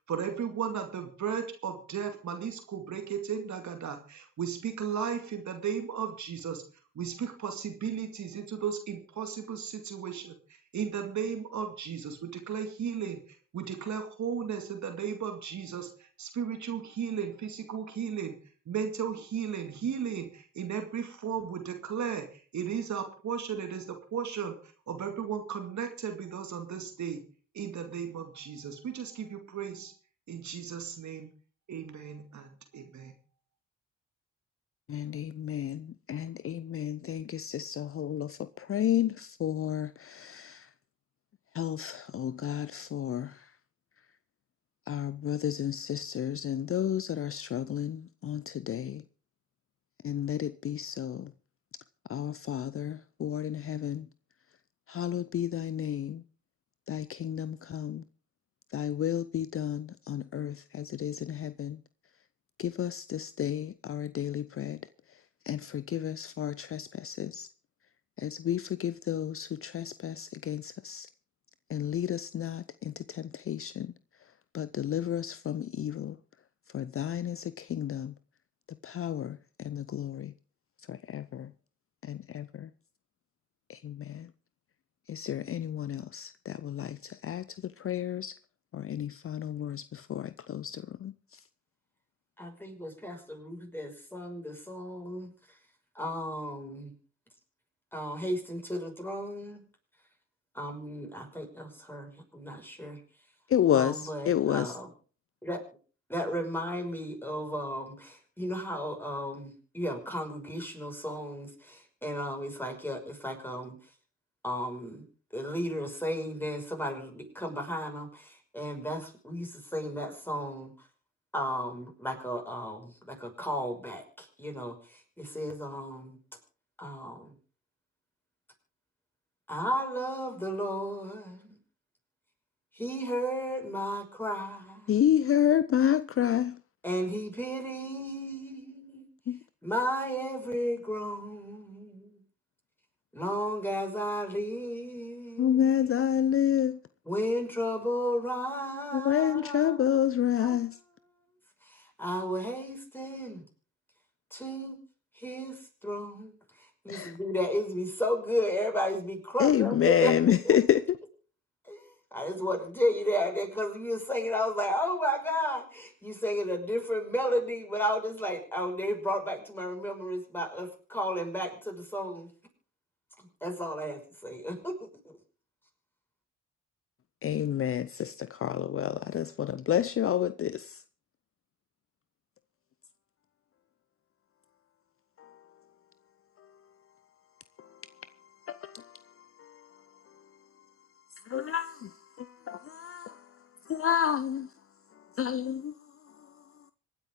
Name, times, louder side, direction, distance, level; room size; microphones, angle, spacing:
voice 1, 0.0-18.4 18.7-27.2 27.5-29.9 30.3-31.3 31.7-33.1, right 7 dB, 55° right, 2.2 m, -35 dB
voice 2, 34.9-40.7 41.5-43.5 44.9-49.0 50.0-51.3 52.1-54.1 54.9-56.2 56.9-58.0 58.7-61.8 62.6-64.8 65.1-67.5 68.2-71.1 71.7-73.9 74.2-76.2 76.7-78.1 78.8-80.3 80.8-81.5 82.0-82.7 83.7-84.3 85.1-88.4 88.7-91.4 103.5-104.8 134.9-136.6 139.3-139.4 145.4-146.8 148.9-150.8 156.9-157.2 159.4-161.0 177.2-180.8 185.2-185.5 186.4-186.6 187.6-190.3 190.6-190.7 191.2-194.5 194.9-196.7, left 10 dB, 40° left, 0.6 m, -30 dB
voice 3, 92.4-95.6 95.9-96.9 97.9-99.6 100.5-103.0 103.7-104.9 105.4-105.6 106.1-113.9 114.4-115.1 115.3-120.9 121.3-126.2 126.8-127.4 129.5-131.6 132.7-134.9 136.8-139.1 139.6-142.2 143.1-145.7 147.1-150.0 150.4-150.5 151.6-153.4 154.3-154.8 155.1-160.1 160.4-160.6 161.6-172.3 173.2-175.2, equal, 5° left, 5.8 m, -34 dB
26.0 x 9.0 x 3.8 m
hypercardioid pair, 45°, 33 cm